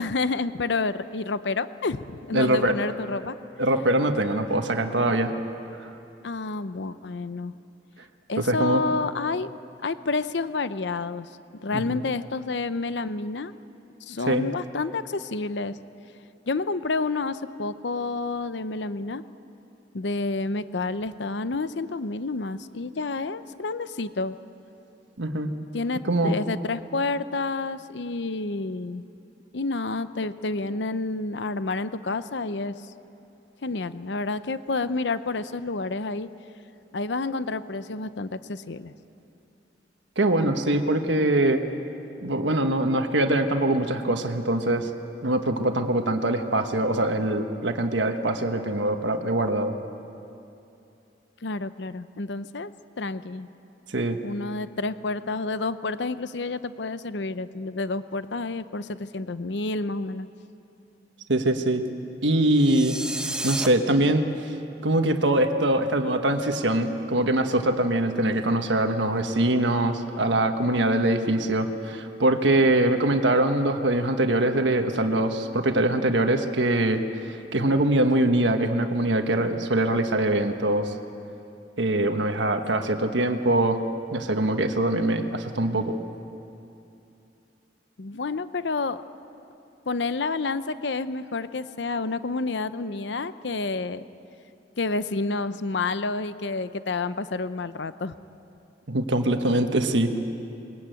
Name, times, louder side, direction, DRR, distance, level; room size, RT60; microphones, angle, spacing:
voice 1, 0.0-3.4 6.2-7.5 8.3-9.6 9.8-11.3 11.6-13.5 14.0-15.8 16.5-19.2 19.9-24.4 25.7-29.0 29.5-32.9 33.6-36.3 36.9-38.9 51.4-52.7 53.0-53.5 54.2-60.3 88.0-89.0 89.9-94.0 94.8-98.1, left 3 dB, 75° left, 13 dB, 0.7 m, -29 dB
voice 2, 2.3-2.8 3.6-5.3 5.8-5.9 8.4-8.8 11.7-12.0 14.2-14.5 25.2-25.5 26.0-26.3 40.2-41.6 42.2-44.9 45.2-49.7 53.9-54.2 61.3-61.8 62.2-63.0 63.4-64.6 64.8-80.9 81.8-83.8 84.1-85.9 98.9-100.2, right 1 dB, 85° right, 6 dB, 1.4 m, -23 dB
sound 1, 62.5-63.7, right 2 dB, 5° right, 1.1 m, -32 dB
21.5 x 21.5 x 9.2 m, 2.7 s
head